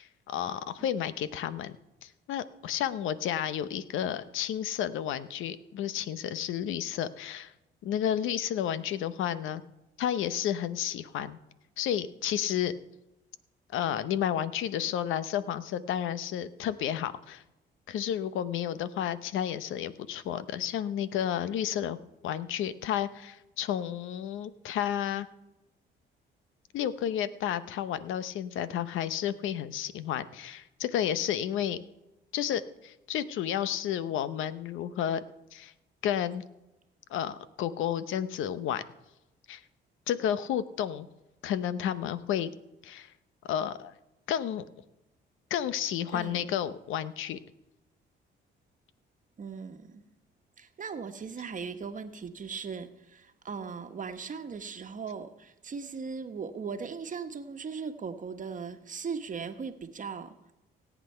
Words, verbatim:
呃，会买给他们。那像我家有一个青色的玩具，不是青色，是绿色。那个绿色的玩具的话呢，他也是很喜欢。所以其实，呃，你买玩具的时候，蓝色、黄色当然是特别好。可是如果没有的话，其他颜色也不错的。像那个绿色的玩具，它从它六个月大，他玩到现在，他还是会很喜欢。这个也是因为，就是最主要是我们如何跟呃狗狗这样子玩，这个互动，可能他们会呃更更喜欢那个玩具。嗯，那我其实还有一个问题就是，呃，晚上的时候，其实我我的印象中就是狗狗的视觉会比较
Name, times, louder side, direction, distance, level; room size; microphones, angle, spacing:
voice 1, 0.0-1.8 2.0-7.5 7.8-9.6 10.0-11.4 11.8-12.7 13.7-17.4 17.9-22.0 22.2-25.3 26.7-31.8 32.3-35.2 35.5-35.7 36.0-36.4 37.1-38.8 39.5-39.6 40.1-41.1 41.4-42.5 42.8-43.1 43.5-43.9 44.3-44.7 45.5-47.4, left 10 dB, 85° left, 0.8 m, -31 dB
voice 2, 46.1-46.5 49.4-50.0 50.6-60.4, right 5 dB, 40° right, 1.3 m, -38 dB
17.5 x 8.5 x 5.7 m
cardioid pair, 90°, 20 cm